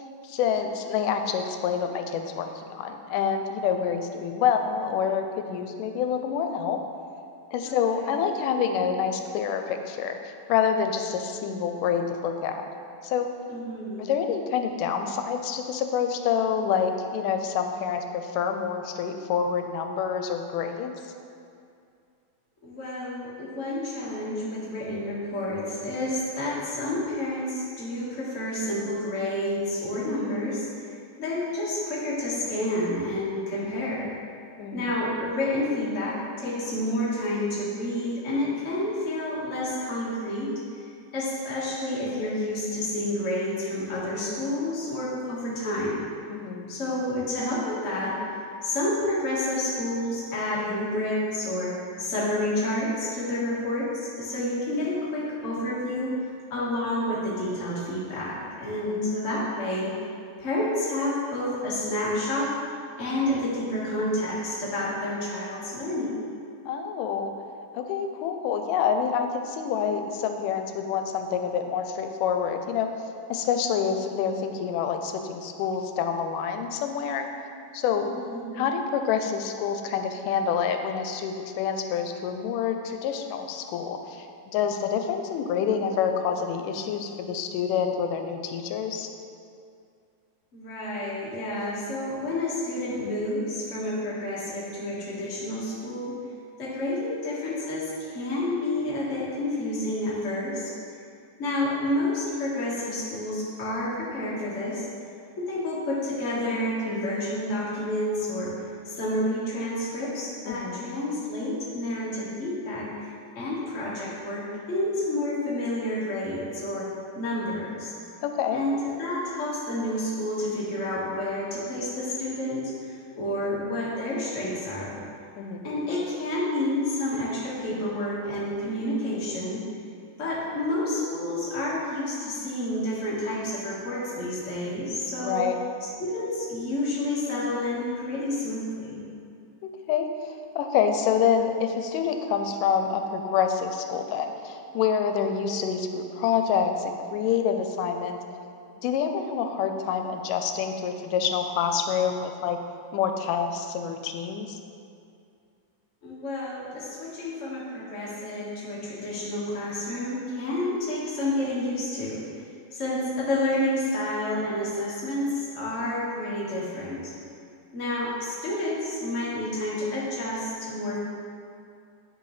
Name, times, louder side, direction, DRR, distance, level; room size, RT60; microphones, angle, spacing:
voice 1, 0.2-6.8 7.5-12.7 13.0-13.3 14.0-20.9 34.6-34.9 46.3-46.7 58.8-59.0 66.7-67.3 67.7-72.9 73.3-77.3 77.7-78.1 78.5-84.3 84.5-89.1 110.5-110.8 118.2-118.6 125.4-125.6 135.2-135.6 139.9-148.2 148.8-152.6 152.9-154.6, left 7 dB, 90° left, 6 dB, 2.1 m, -27 dB
voice 2, 7.6-8.1 13.5-14.2 22.6-30.9 31.2-34.1 34.7-46.0 46.7-48.1 48.6-56.1 56.5-59.9 60.4-62.5 63.0-66.1 77.9-78.6 90.5-96.1 96.6-100.7 101.4-104.9 105.4-108.5 108.9-116.9 117.1-117.9 118.5-122.9 123.1-125.0 125.6-129.6 130.2-135.4 136.0-139.0 156.0-162.4 162.7-167.1 167.7-171.0, left 1 dB, 35° left, -7 dB, 1.2 m, -29 dB
10.5 x 5.1 x 3.2 m, 2.4 s
omnidirectional pair, 3.7 m